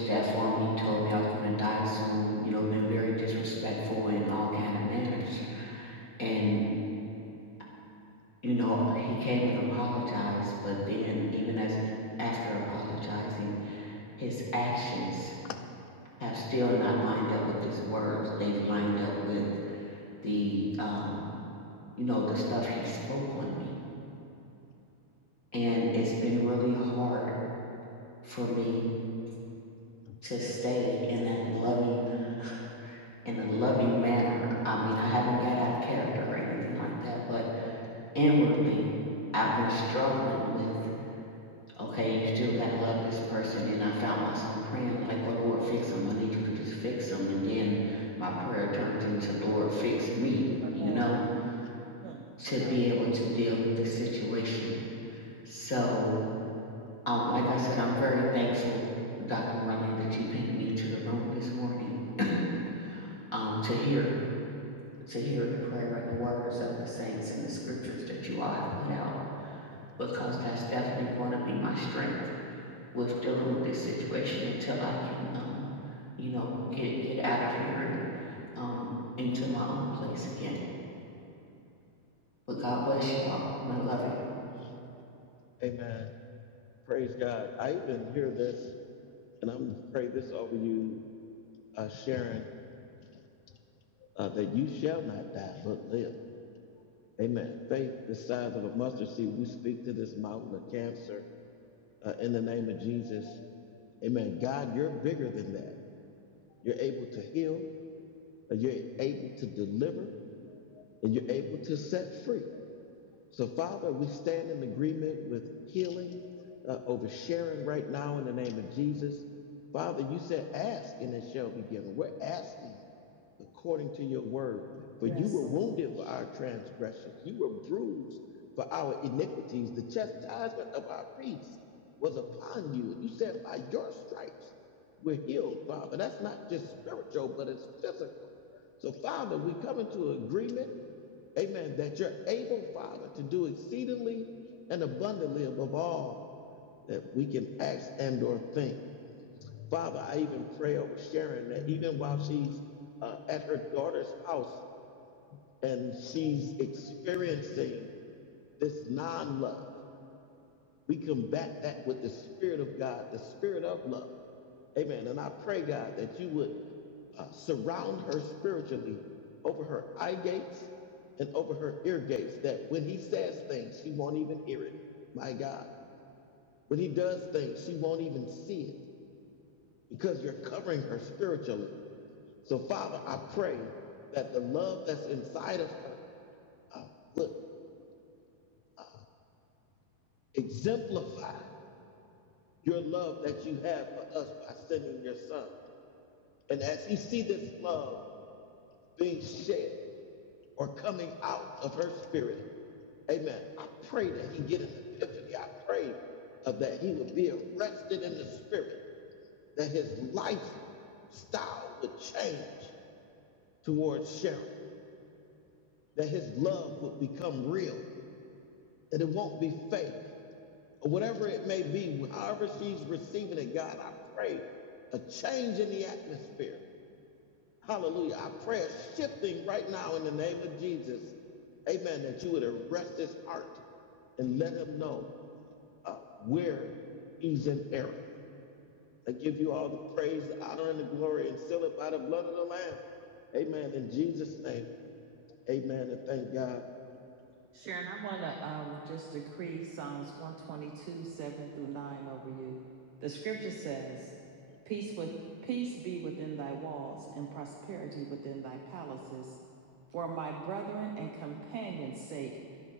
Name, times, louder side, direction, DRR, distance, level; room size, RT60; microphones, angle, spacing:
voice 1, 0.0-6.6 8.4-11.8 12.2-15.3 16.2-21.3 22.0-23.7 25.5-27.3 28.2-28.9 30.2-33.0 33.2-37.8 38.1-38.9 39.3-40.9 41.8-50.5 50.7-51.7 52.4-54.8 55.1-56.2 57.0-58.9 59.2-62.4 62.7-64.2 65.1-69.1 69.4-69.7 70.0-72.2 72.4-72.6 72.9-78.9 79.2-80.6 82.5-84.1, left 1 dB, 40° left, -5 dB, 1.2 m, -30 dB
voice 2, 50.6-51.2 52.0-52.2 52.6-52.8 125.0-125.7 247.5-252.6 253.0-254.1 254.7-255.1 255.4-259.3 259.9-262.3, right 6 dB, 90° right, 3 dB, 1.8 m, -39 dB
voice 3, 85.6-86.1 86.9-88.7 89.4-91.0 91.7-92.5 94.2-96.2 97.2-101.2 102.0-103.5 104.0-105.8 106.6-107.7 108.5-110.1 110.5-112.6 113.3-119.2 119.7-122.8 123.4-128.1 128.6-131.6 132.0-134.5 135.0-138.1 138.8-140.7 141.4-144.3 144.7-146.2 146.8-148.8 149.4-154.6 155.3-157.9 158.6-159.6 160.9-164.1 164.8-166.5 167.1-169.0 169.4-170.7 171.2-174.7 175.1-175.7 176.7-178.8 179.9-181.7 182.5-183.7 184.1-186.0 186.7-186.9 187.1-187.4 188.8-189.0 190.3-191.5 192.6-195.5 196.5-198.0 199.0-199.9 200.6-202.4 203.1-206.0 206.4-208.8 209.6-210.6 211.1-212.7 213.6-214.5 216.0-217.9 218.9-220.1 220.8-224.4 224.9-226.6 227.6-231.1 231.7-233.6 234.2-235.1 235.8-236.8 237.2-238.0 239.1-242.8 243.3-244.7 245.5-246.7 257.8-257.9, left 10 dB, 80° left, 9 dB, 2.3 m, -34 dB
22.0 x 8.5 x 5.8 m, 2.9 s
omnidirectional pair, 4.7 m